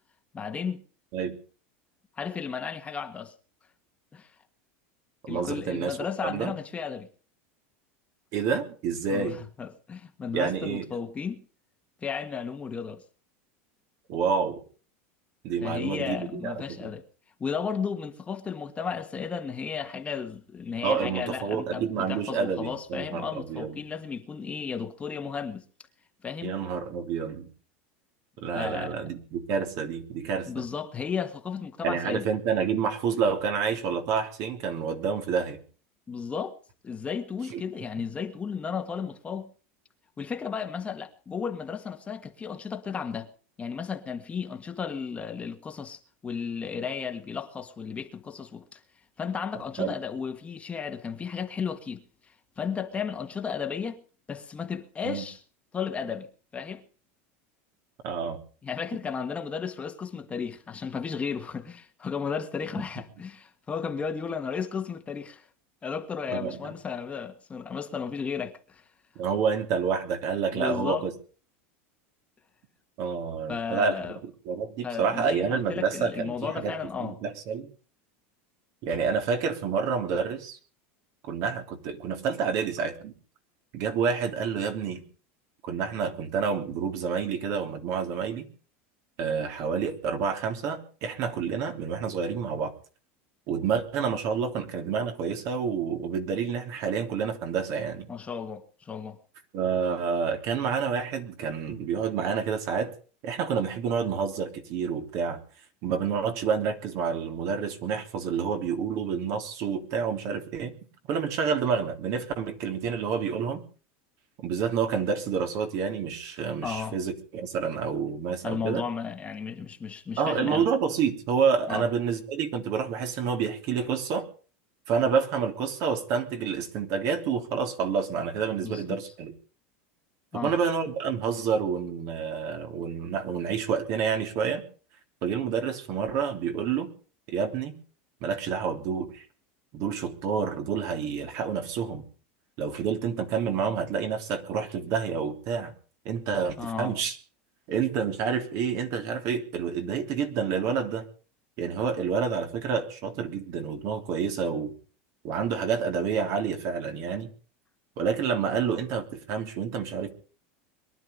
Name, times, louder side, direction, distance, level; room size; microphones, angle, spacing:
voice 1, 0.3-0.8 2.2-3.3 4.1-4.3 5.3-7.1 9.1-11.4 12.0-13.0 15.6-17.0 17.4-25.6 26.2-26.5 28.5-28.9 30.4-32.3 36.1-36.6 36.8-39.5 40.2-43.3 43.6-48.8 49.2-54.0 54.3-55.4 55.7-56.3 56.5-56.8 58.6-65.5 65.8-68.8 70.5-71.0 73.5-74.2 74.8-77.2 98.1-99.2 116.6-117.0 118.4-120.7 121.7-121.9 128.6-129.0 130.3-130.5 146.6-147.0, left 6 dB, 20° left, 1.6 m, -34 dB
voice 2, 5.2-6.0 6.2-6.5 8.3-9.4 10.3-10.8 14.1-14.6 15.4-16.9 20.8-23.8 26.4-27.5 28.4-30.6 31.8-35.6 37.5-37.6 49.8-49.9 55.0-55.2 58.0-58.4 66.3-66.7 69.1-71.1 73.0-76.7 77.0-77.7 78.8-80.6 81.2-83.1 83.7-85.0 85.6-88.5 89.2-92.7 93.5-98.1 99.5-102.9 103.2-105.4 105.8-110.7 111.1-113.6 114.4-118.8 120.2-124.3 124.9-129.3 130.3-134.6 135.2-136.9 137.3-137.8 138.2-139.2 139.7-142.1 142.6-145.7 146.0-147.2 147.7-151.0 151.6-154.7 155.2-157.3 158.0-160.1, right 6 dB, 50° right, 3.4 m, -28 dB
22.5 x 12.0 x 5.3 m
supercardioid pair, 140°, 7 cm